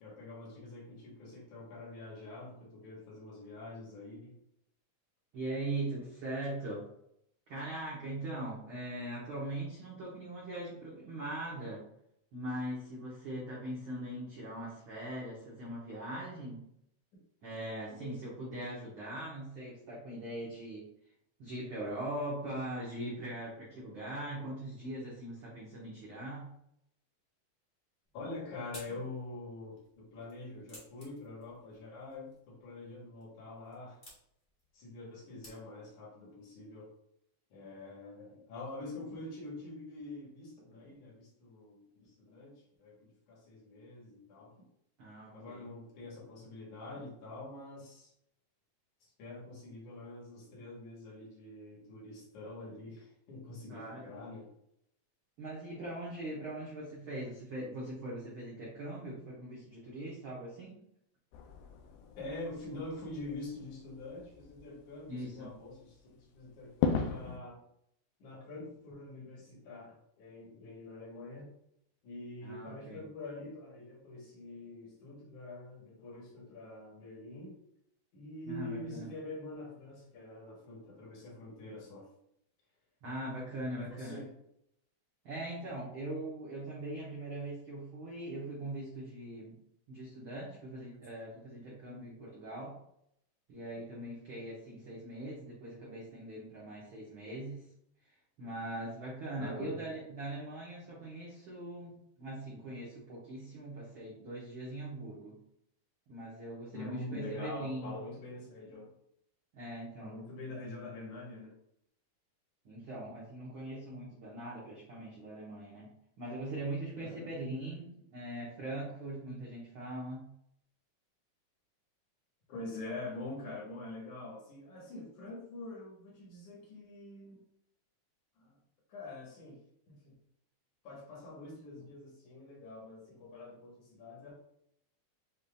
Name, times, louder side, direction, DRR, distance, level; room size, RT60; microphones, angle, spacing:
voice 1, 0.0-4.4 28.1-32.3 32.6-34.0 34.7-36.9 37.5-44.6 45.3-48.1 49.0-54.5 62.2-67.6 68.2-71.5 72.0-77.6 78.1-82.1 83.8-84.3 99.4-99.8 106.7-108.9 110.0-111.5 117.0-117.8 122.5-127.4 128.4-128.5 128.9-129.6 129.9-130.1 130.8-134.3, left 2 dB, 70° left, -3 dB, 2.4 m, -45 dB
voice 2, 5.3-6.8 7.5-11.8 12.3-16.6 17.4-20.9 21.4-26.5 45.0-45.7 53.7-54.1 55.4-60.7 65.1-65.5 72.4-73.0 78.5-79.1 83.0-84.2 85.2-89.6 89.9-92.7 93.5-97.7 98.0-105.3 106.1-107.9 109.5-110.2 112.6-115.9 116.2-120.3, right 1 dB, 80° right, -6 dB, 1.1 m, -41 dB
sound 1, 28.0-36.0, left 1 dB, 45° left, 0.7 m, -58 dB
sound 2, 61.3-67.4, left 6 dB, 85° left, 2.2 m, -38 dB
6.8 x 2.7 x 2.3 m, 0.75 s
omnidirectional pair, 3.8 m